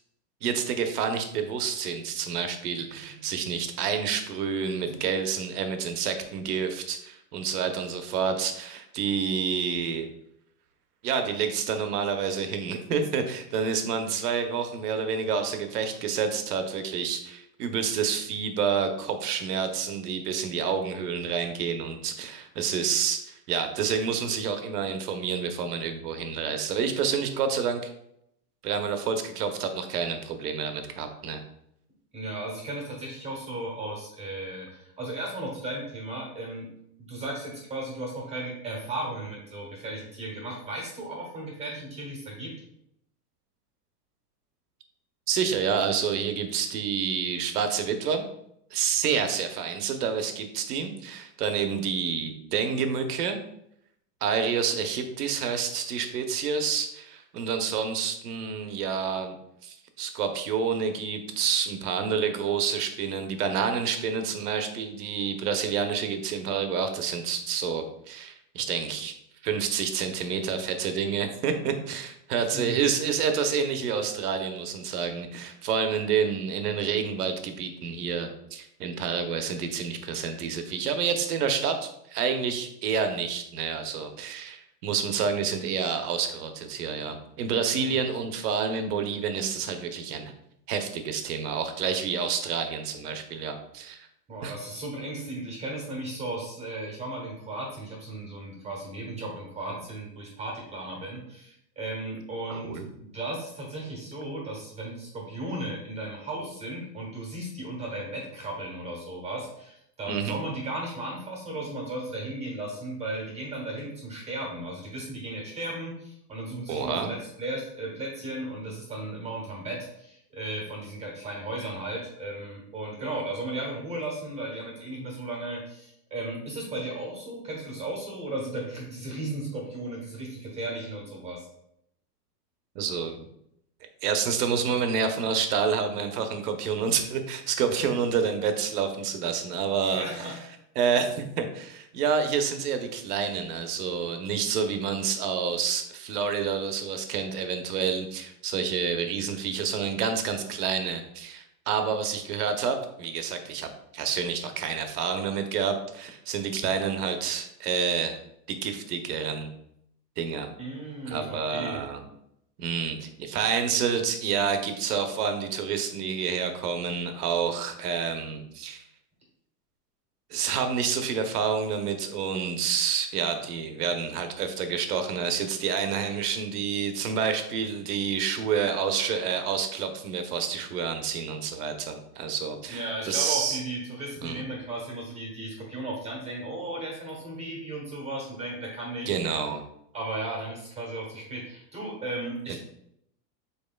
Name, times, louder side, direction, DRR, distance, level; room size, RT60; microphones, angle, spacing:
voice 1, 0.4-10.1 11.0-27.9 28.6-31.4 45.3-48.2 48.7-53.4 54.2-59.4 59.6-69.1 69.4-90.3 90.7-94.0 94.4-94.5 102.5-102.9 110.1-110.4 116.7-117.1 132.7-133.3 134.0-140.3 140.8-158.1 158.5-159.5 160.2-160.5 161.1-162.0 162.6-168.8 170.3-183.6 184.2-184.4 189.1-189.6 192.5-192.6, right 6 dB, 70° right, 7 dB, 0.9 m, -28 dB
voice 2, 2.8-3.2 4.9-5.0 32.1-36.7 37.0-42.5 72.5-72.8 87.7-88.0 94.3-131.5 139.8-140.4 160.6-161.8 182.7-189.4 189.9-192.6, right 2 dB, 15° right, 0 dB, 0.9 m, -35 dB
5.4 x 4.3 x 2.2 m, 0.76 s
supercardioid pair, 150°, 49 cm